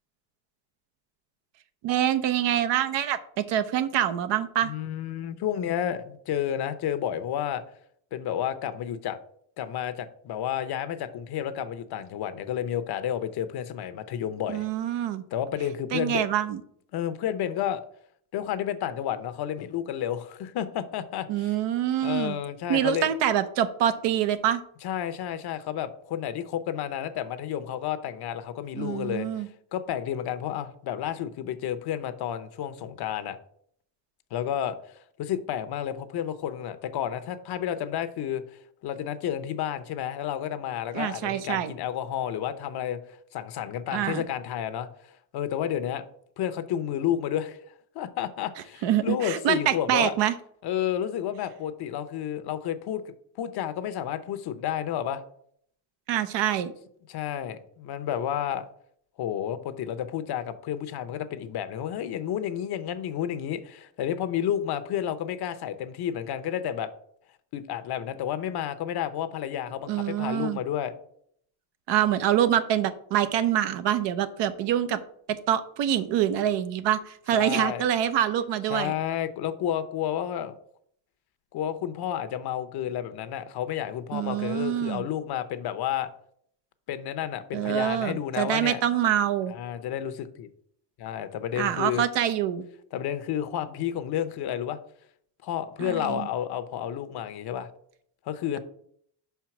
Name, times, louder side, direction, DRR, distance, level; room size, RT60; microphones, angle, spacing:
voice 1, 1.8-3.2 3.5-4.7 14.5-15.2 15.9-16.6 21.3-22.4 22.7-24.6 28.8-29.5 40.9-41.7 43.9-44.2 48.8-50.3 56.1-56.7 69.9-70.6 71.9-75.0 75.3-78.9 84.1-85.1 87.5-89.6 91.6-92.7 95.8-96.2, right 10 dB, 70° right, 11 dB, 0.8 m, -25 dB
voice 2, 4.6-7.6 8.1-9.2 9.6-14.7 15.3-16.2 16.9-17.8 18.3-21.5 22.0-23.1 24.8-29.3 29.7-33.4 34.3-38.4 38.8-44.9 45.3-46.0 46.4-47.6 47.9-50.1 50.6-53.0 53.4-55.2 57.1-58.6 59.2-66.9 67.5-70.9 77.3-77.9 78.7-80.5 81.5-86.1 86.9-88.8 89.5-90.5 91.0-92.0 92.9-94.8 95.4-97.7 98.3-98.6, left 10 dB, 60° left, 11 dB, 0.8 m, -31 dB
5.6 x 4.6 x 5.9 m, 0.65 s
cardioid pair, 100°, 44 cm